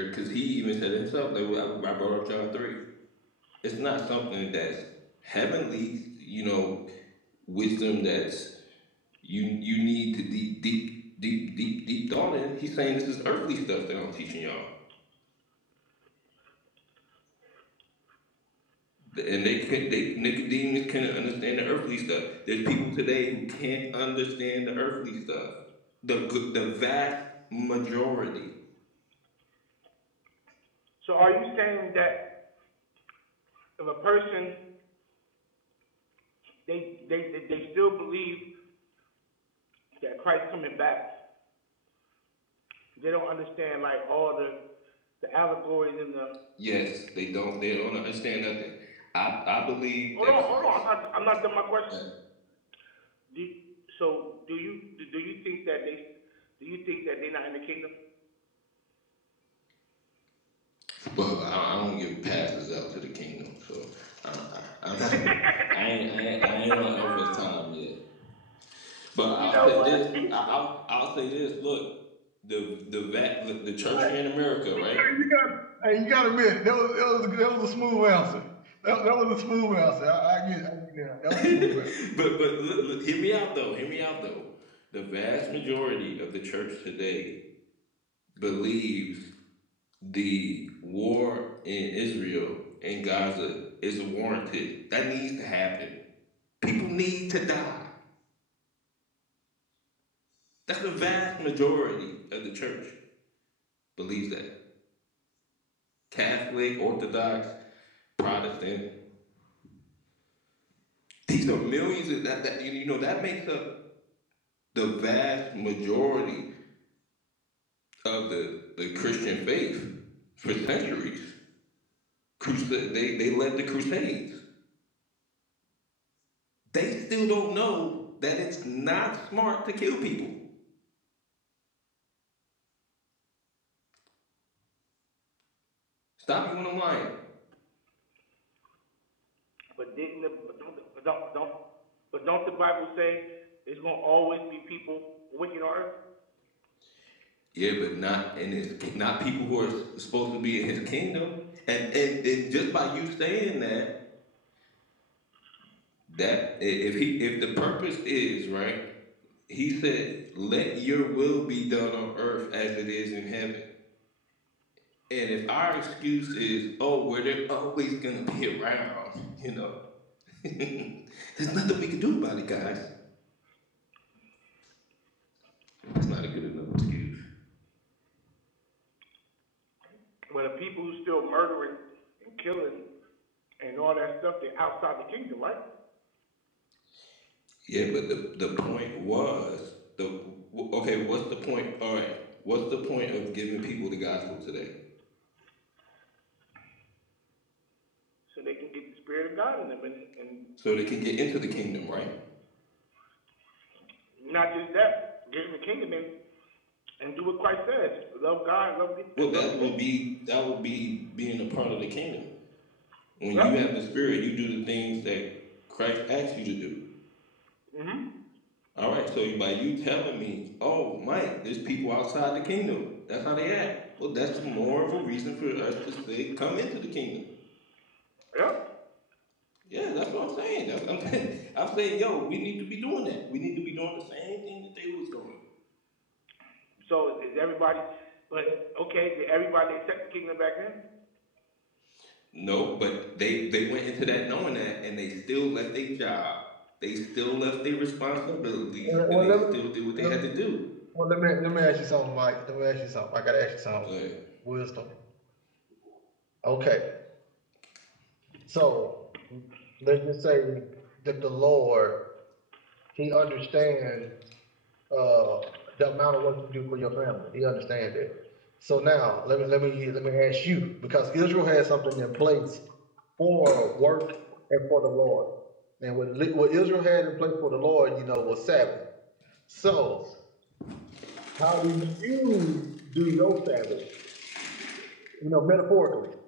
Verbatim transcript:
Because he even said himself that I brought up John three. It's not something that's heavenly, you know, wisdom that's you you need to deep deep deep deep deep thought in. He's saying this is earthly stuff that I'm teaching y'all. And they can they Nicodemus couldn't understand the earthly stuff. There's people today who can't understand the earthly stuff. The the vast majority. So are you saying that if a person they they they still believe that Christ coming back, they don't understand like all the the allegories and the yes, they don't they don't understand nothing. I I believe. Hold on, hold on. I'm not, I'm not done my question. Do, so do you do you think that they do you think that they're not in the kingdom? Well, I, I don't give passes out to the kingdom, so I I, I, I ain't I ain't, I ain't on Everest time yet. But I'll say this. I, I'll I'll say this. Look, the the the, the church here in America, right? You got, hey, you got to admit that was that was, that was a smooth answer. That, that was a smooth answer. I, I get it. Yeah, that was a smooth answer. But but look, look, hear me out though. Hear me out though. The vast majority of the church today believes the war in Israel and Gaza is warranted. That needs to happen. People need to die. That's the vast majority of the church believes that. Catholic, Orthodox, Protestant. These are millions of that, that you know that makes up the vast majority of the, the Christian faith for centuries. Crusade, they, they led the Crusades. They still don't know that it's not smart to kill people. Stop me when I'm lying. But didn't the, but don't, but don't, don't, but don't the Bible say there's going to always be people wicked on earth? Yeah, but not in his, not people who are supposed to be in his kingdom. And and, and just by you saying that, that if he if the purpose is right, he said, "Let your will be done on earth as it is in heaven." And if our excuse is, "Oh, well, they're always gonna be around," you know, there's nothing we can do about it, guys. It's not a good enough excuse. Well, the people who still murdering and killing and all that stuff, they're outside the kingdom, right? Yeah, but the, the point was, the okay, what's the point? All right, what's the point of giving people the gospel today? So they can get the Spirit of God in them. And, and so they can get into the kingdom, right? Not just that, get in the kingdom and And do what Christ says. Love God, love people. Well, that would be that would be being a part of the kingdom. When right. you have the Spirit, you do the things that Christ asks you to do. Mm-hmm. All right. So by you telling me, "Oh, Mike, there's people outside the kingdom. That's how they act." Well, that's more of a reason for us to say, "Come into the kingdom." Yeah. Yeah, that's what I'm saying. That's what I'm saying. I'm saying, yo, we need to be doing that. We need to be doing the same thing that they was doing. So is everybody, but okay, did everybody accept the kingdom back then? No, but they, they went into that knowing that, and they still left their job. They still left their responsibilities, well, and well, they still me, did what they had to do. Well, let me let me ask you something, Mike. Let me ask you something. I gotta ask you something. Wisdom. Okay. So let's just say that the Lord, He understands uh, the amount of work you do for your family. He understands it. So now let me let me let me ask you, because Israel has something in place for work and for the Lord. And what, what Israel had in place for the Lord, you know, was Sabbath. So how do you do your Sabbath? You know, metaphorically.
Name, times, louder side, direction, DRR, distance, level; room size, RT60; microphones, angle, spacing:
voice 1, 0.0-2.8 3.6-4.8 5.2-6.9 7.5-8.5 9.2-10.8 11.2-14.7 19.1-25.5 26.0-28.5 46.6-50.3 51.9-52.0 61.0-65.2 65.7-67.9 68.7-70.0 70.3-71.9 72.4-75.0 81.3-84.4 84.9-87.3 88.4-89.3 90.0-92.6 92.8-93.6 93.8-95.9 96.6-97.8 100.7-102.9 104.0-104.4 106.1-107.5 108.2-108.8 111.3-113.7 114.7-116.4 118.0-119.9 120.4-121.3 122.4-124.4 126.7-130.3 136.3-137.1 147.5-151.3 151.7-153.9 156.1-158.8 159.5-163.6 165.1-169.7 170.4-170.8 171.1-172.9 175.8-177.3 186.9-187.0 187.6-189.7 190.0-192.1 192.4-194.7 200.6-202.1 209.2-212.3 213.2-213.7 213.9-215.2 215.7-216.7 218.8-227.2 229.7-235.3 242.0-246.4 246.8-250.6 253.8-254.1 273.4-273.5 279.6-279.7 280.6-281.7 282.3-282.5 283.9-284.9, left 1 dB, 55° left, 1 dB, 3.1 m, -30 dB
voice 2, 31.0-32.2 33.8-34.5 36.7-38.4 40.0-41.0 43.0-44.5 45.2-46.3 50.2-52.0 53.3-53.5 53.9-54.2 54.5-56.0 56.6-57.9 64.9-65.9 67.0-67.5 69.4-70.3 139.8-140.3 141.0-141.5 142.1-143.2 143.7-145.0 145.3-145.9 180.3-181.7 182.2-182.8 183.6-185.5 198.4-200.4 204.2-204.9 205.3-206.1 207.0-209.8 213.3-213.5 217.7-218.0 228.3-228.6 236.4-236.5 236.9-237.8 238.3-239.8 240.1-240.7 259.5-259.6, right 3 dB, 75° right, 8 dB, 1.6 m, -28 dB
voice 3, 74.9-75.5 75.8-78.4 78.8-81.4 248.3-248.4 248.8-249.6 250.0-250.3 251.0-253.9 254.5-254.8 256.4-256.8 258.5-258.9 259.3-259.4 259.8-260.6 261.1-261.9 263.0-264.1 264.9-265.4 265.8-268.1 268.6-272.5 273.2-274.0 274.5-275.3 275.8-278.8 279.6-280.0 281.3-283.8 285.2-286.1, right 3 dB, 45° right, 8 dB, 1.2 m, -24 dB
14.5 x 8.8 x 6.6 m, 0.75 s
head